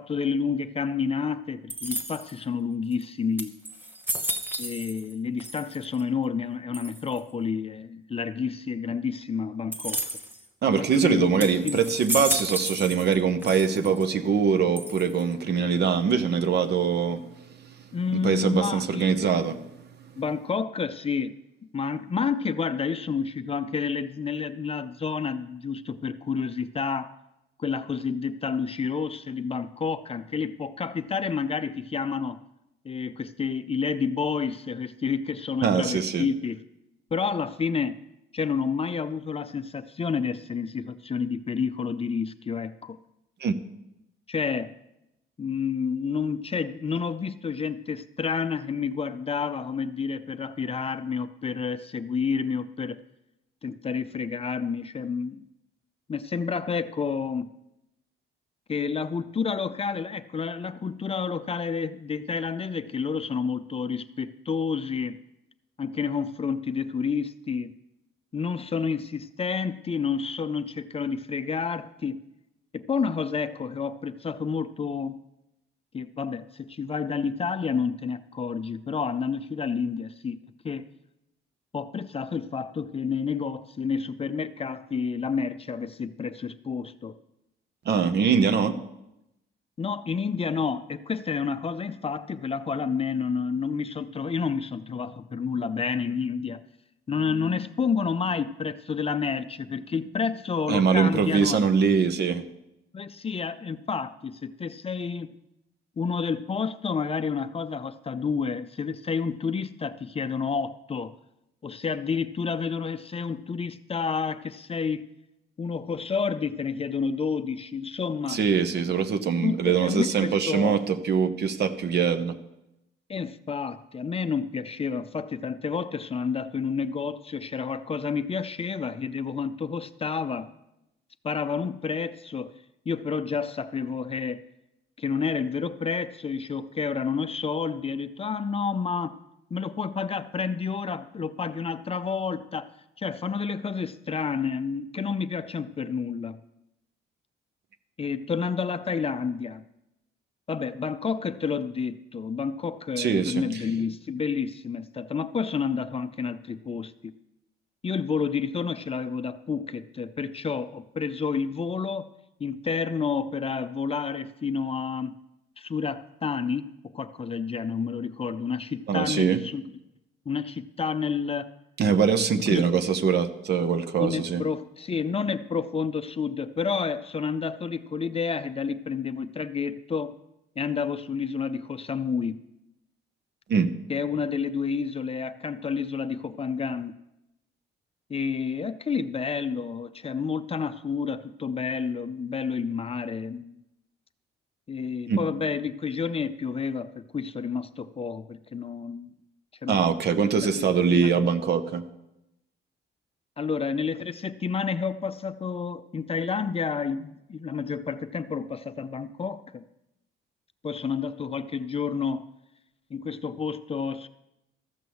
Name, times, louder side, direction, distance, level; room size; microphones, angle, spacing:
voice 1, 0.0-3.6 4.6-10.0 10.8-11.8 17.9-19.1 20.2-21.4 21.7-27.1 27.6-32.4 32.8-36.6 37.1-38.0 38.3-43.0 44.3-44.7 45.4-53.0 53.6-55.5 56.1-57.5 58.7-65.2 65.8-67.7 68.3-72.2 72.7-75.2 75.9-80.4 80.6-80.8 81.7-87.1 89.8-96.6 97.1-101.6 102.9-105.3 106.0-111.1 111.6-115.1 115.6-118.4 119.4-120.8 123.1-130.5 131.2-132.5 132.9-134.4 135.0-139.2 139.5-142.7 143.0-146.4 148.0-149.6 150.5-157.1 157.8-162.1 162.4-165.1 165.6-169.6 170.3-171.5 172.5-172.6 174.0-180.1 180.6-182.4 183.9-186.9 188.1-193.6 194.7-199.1 199.6-199.8 200.9-201.3 203.4-209.6 210.6-212.3 212.9-214.1, left 6 dB, 30° left, 0.5 m, -30 dB
sound 1, 1.7-2.4 3.0-3.1 3.4-5.1 5.4-6.0 6.7-7.2 9.7-10.4 10.9-11.0 11.4-13.2 13.4-14.0 14.8-15.3, equal, 10° right, 1.0 m, -32 dB
voice 2, 10.6-17.2 18.2-19.6 35.6-36.3 43.4-43.5 87.9-88.7 100.7-102.4 118.3-122.4 153.0-153.4 168.9-169.4 171.8-174.4 183.5-183.7 195.1-195.2 199.7-201.8, right 6 dB, 55° right, 0.9 m, -23 dB
13.5 x 6.0 x 7.0 m
cardioid pair, 90°, 20 cm